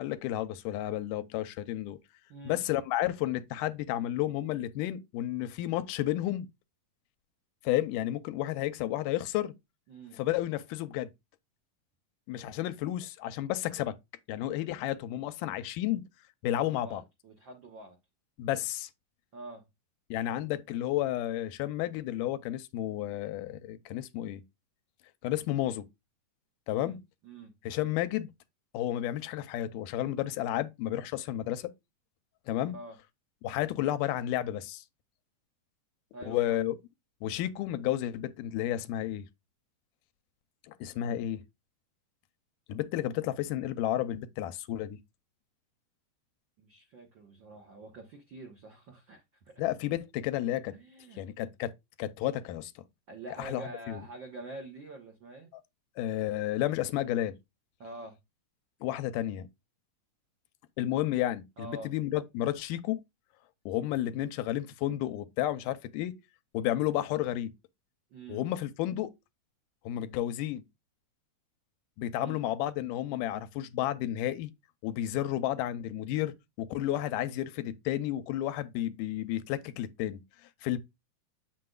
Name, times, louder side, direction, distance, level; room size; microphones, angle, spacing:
voice 1, 0.0-2.0 2.5-6.5 7.6-9.5 10.2-11.1 12.3-14.0 14.3-16.0 16.4-17.0 18.4-18.9 20.1-24.4 25.2-25.9 26.7-27.0 27.7-28.3 28.7-31.7 32.5-32.8 33.4-34.8 36.3-36.8 37.2-39.3 40.7-41.4 42.7-45.0 49.6-50.7 51.2-51.7 52.0-52.7 53.4-54.0 55.5-55.6 56.0-57.4 58.8-59.5 60.8-63.0 63.7-66.1 66.5-67.5 68.3-69.1 69.9-70.6 72.0-74.5 74.8-80.2 80.6-80.8, left 13 dB, 90° left, 2.2 m, -32 dB
voice 2, 2.3-2.6 9.9-10.2 16.5-18.0 19.3-19.7 26.7-27.0 27.2-27.6 32.7-33.0 36.1-36.6 46.6-49.5 50.7-51.2 53.1-55.5 57.8-58.2 61.6-61.9 68.1-68.4 72.2-72.4, right 2 dB, 80° right, 1.0 m, -46 dB
7.6 x 5.9 x 2.3 m
omnidirectional pair, 3.7 m